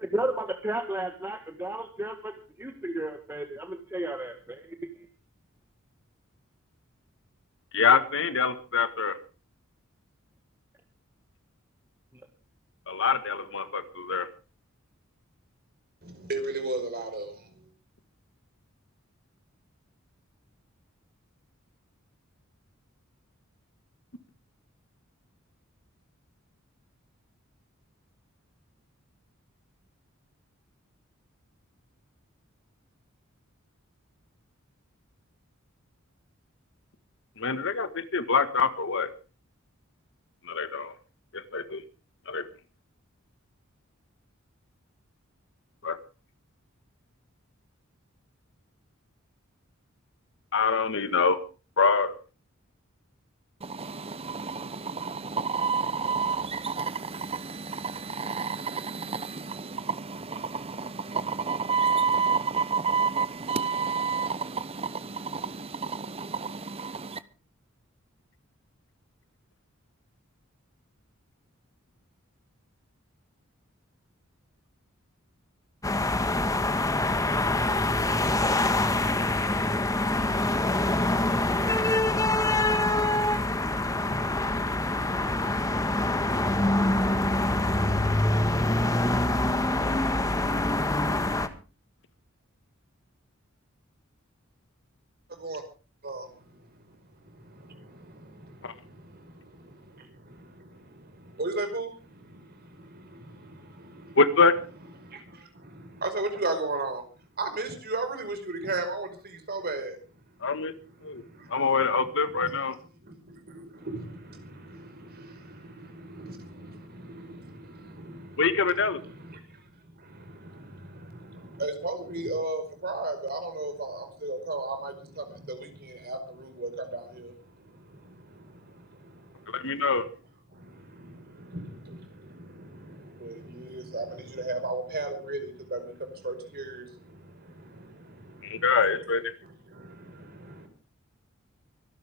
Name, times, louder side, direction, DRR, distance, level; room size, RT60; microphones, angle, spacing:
voice 1, 0.0-2.3 2.6-4.6, right 1 dB, 10° right, 6 dB, 1.6 m, -32 dB
voice 2, 7.7-9.2 12.9-14.3 37.4-39.1 40.5-40.9 41.3-41.8 42.3-42.5 45.8-46.0 50.5-51.4 51.8-52.1 98.6-98.7 104.2-104.6 110.4-110.7 111.0-111.2 111.5-112.8 118.4-119.0 129.5-130.1 138.4-139.3, left 5 dB, 65° left, 12 dB, 1.7 m, -25 dB
voice 3, 16.0-17.5 95.3-95.6 96.0-104.2 105.0-107.0 107.4-110.0 111.0-111.9 112.3-112.5 113.0-130.0 130.5-138.9 139.4-140.7, right 2 dB, 50° right, 7 dB, 5.2 m, -37 dB
sound 1, 53.6-67.2, right 5 dB, 30° right, 0.9 m, -30 dB
traffic on medium-close distance, 75.8-91.5, left 2 dB, 15° left, 1.5 m, -25 dB
25.0 x 11.5 x 3.6 m, 0.35 s
head